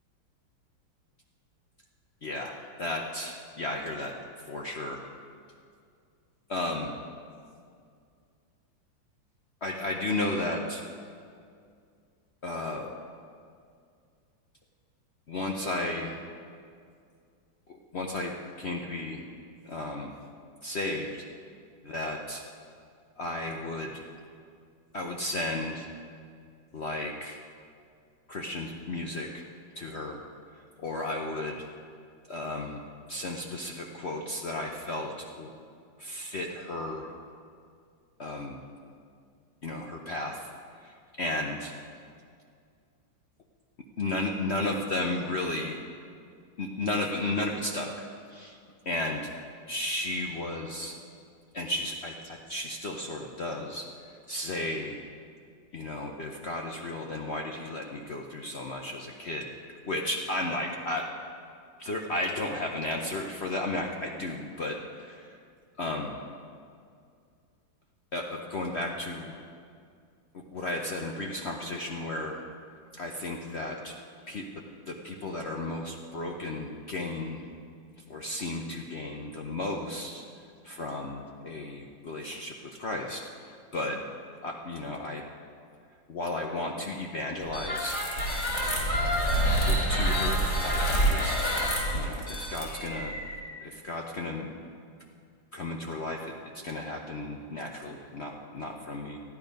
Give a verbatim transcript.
Yeah, that, yeah, I hear that for sure. Um, I, I do know that uh, once I once I came to be um, saved, that I would I would send like Christian music to her, or I would um, send specific quotes that I felt fit her, um, you know, her path, and none none of them really, none of it, none of it stuck, and she was, and she's I, I, she still sort of does say, you know, if God is real, then why did he let me go through so much as a kid? Which I'm like, I, there, I don't have an answer for that. I mean, I, I do, but um, uh, going back to what I had said in a previous conversation, where I think that pe- the, the people that are most broken gain, or seem to gain the most from a relationship with Christ. But, uh, you know, I, while I want to evangelize to her, if God's gonna, if God's gonna come into her life, it, it's gonna happen naturally, not not from me.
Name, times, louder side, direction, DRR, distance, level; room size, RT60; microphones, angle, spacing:
voice 1, 2.2-4.1 4.5-5.1 6.5-7.0 9.6-10.8 12.4-12.9 15.3-16.1 17.7-19.3 19.6-20.2 20.6-21.2 21.8-22.4 23.2-24.0 24.9-25.9 26.7-27.4 28.3-29.5 29.8-30.2 30.8-31.7 32.3-35.5 36.0-37.1 38.2-38.6 39.6-40.5 40.8-41.7 44.0-45.8 46.6-48.6 48.9-49.3 49.7-50.9 51.5-53.9 54.3-55.0 55.7-61.0 61.8-65.4 65.8-66.2 68.1-69.3 70.5-72.4 72.9-74.0 74.3-74.4 74.9-77.5 78.1-80.2 80.6-82.5 82.8-84.0 84.4-85.2 86.1-88.0 89.5-91.4 91.9-93.2 93.6-94.5 95.5-99.2, left 2 dB, 60° left, 1 dB, 0.7 m, -34 dB
sound 1, 87.5-93.4, right 1 dB, 40° left, 3.4 m, -27 dB
13.5 x 11.0 x 5.2 m, 2.3 s
omnidirectional pair, 2.1 m